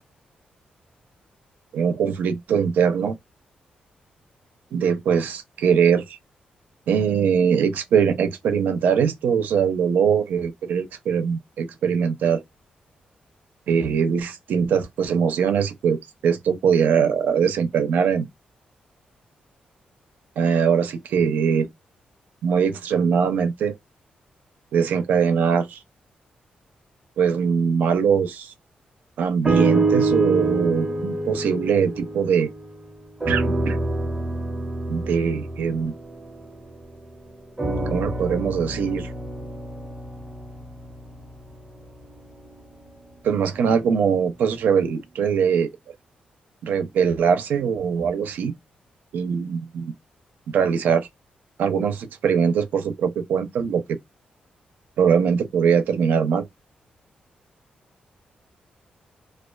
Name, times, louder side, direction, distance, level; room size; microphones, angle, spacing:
voice 1, 1.7-3.1 4.7-6.2 6.9-12.4 13.7-18.2 20.4-21.7 22.4-23.7 24.7-25.8 27.2-28.5 29.2-32.5 33.3-33.8 34.9-35.9 37.9-39.1 43.2-45.7 46.6-48.5 49.1-49.9 50.5-51.1 51.6-54.0 55.0-56.5, right 7 dB, 85° right, 0.6 m, -22 dB
sound 1, 29.4-32.8 33.2-36.9 37.6-41.8 42.5-42.6, right 2 dB, 15° right, 0.6 m, -26 dB
2.3 x 2.2 x 2.4 m
wide cardioid pair, 140°, 3 cm